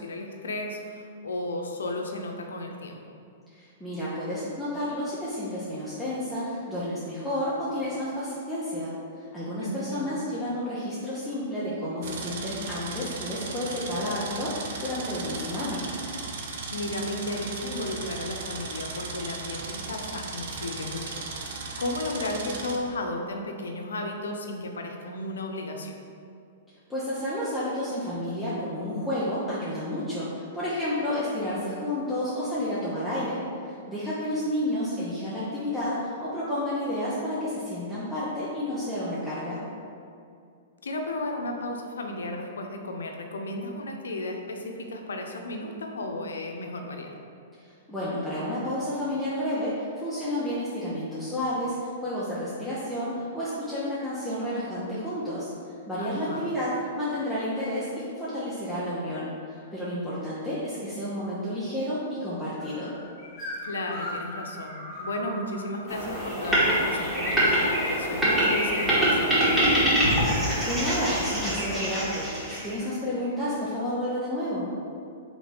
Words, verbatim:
reducir el estrés o solo se nota con el tiempo? Mira, puedes notarlo si te sientes menos tensa, duermes mejor o tienes más paciencia. Algunas personas llevan un registro simple de cómo se sienten antes y después de cada acto durante una semana. Mira, me interesa involucrar a la familia porque la gente en casa influye mucho. ¿Cómo lograr que todos adopten pequeños hábitos sin que parezcan una obligación? Pues hacer los hábitos en familia como un juego ayuda mucho. Por ejemplo, estirarse juntos o salir a tomar aire. Deja que los niños elijan la actividad o propongan ideas para que se sientan parte y no sea una carga. Quiero probar una pausa familiar después de comer. ¿Recomiendas una actividad específica para esos minutos o es mejor variar? Bueno, para una pausa familiar breve funcionan bien estiramientos suaves, juegos de respiración o escuchar una canción relajante juntos. Variar la actividad mantendrá el interés y fortalecerá la unión, pero lo importante es que sea un momento ligero y compartido. Claro, tienes razón. Bueno, muchísimas gracias por toda la información. De nada, si no se quedan. ¿Tienes más preguntas? Por favor, vuelve de nuevo.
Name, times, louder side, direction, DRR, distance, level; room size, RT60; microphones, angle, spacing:
voice 1, 0.0-3.1 9.6-10.2 16.7-21.2 21.8-25.9 40.8-47.1 56.0-56.5 63.6-69.8, left 1 dB, 80° left, 3 dB, 0.5 m, -34 dB
voice 2, 3.5-15.9 26.9-39.6 47.6-55.5 55.9-62.9 70.6-74.7, left 1 dB, ahead, -11 dB, 0.8 m, -31 dB
sound 1, 12.0-22.8, right 4 dB, 65° right, 0.5 m, -36 dB
sound 2, 62.6-67.6, left 1 dB, 40° left, 1.3 m, -40 dB
sound 3, 65.9-72.8, equal, 15° right, 1.4 m, -24 dB
3.3 x 3.2 x 4.0 m, 2.4 s
hypercardioid pair, 115°, 0 cm